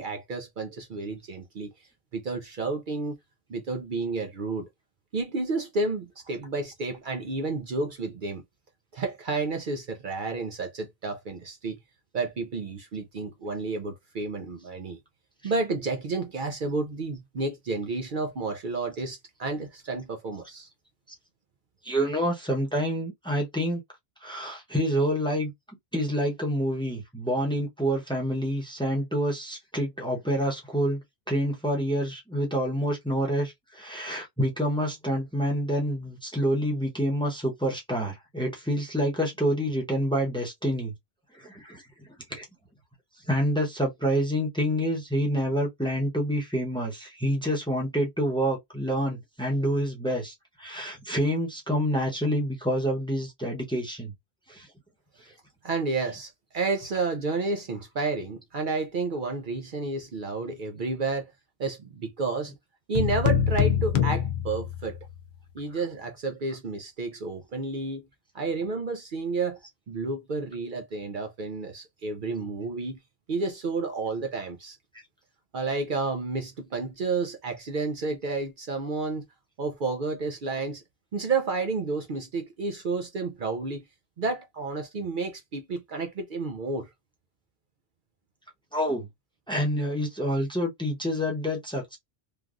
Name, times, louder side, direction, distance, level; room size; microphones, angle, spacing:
voice 1, 0.0-1.7 2.1-3.2 3.5-4.7 5.1-8.4 8.9-11.8 12.1-15.0 15.4-20.7 55.6-61.3 61.6-62.5 62.9-65.0 65.5-68.1 68.3-69.6 69.9-73.0 73.3-74.8 75.5-79.2 79.6-80.8 81.1-83.8 84.2-86.9, right 3 dB, 60° right, 0.7 m, -31 dB
voice 2, 21.8-23.8 24.2-25.5 25.9-40.9 41.3-41.8 42.3-42.4 43.3-54.1 54.5-54.7 55.2-55.3 88.7-89.1 89.5-92.0, equal, 5° left, 0.9 m, -27 dB
sound 1, 63.0-65.2, left 8 dB, 85° left, 0.8 m, -25 dB
3.2 x 2.3 x 2.4 m
omnidirectional pair, 1.1 m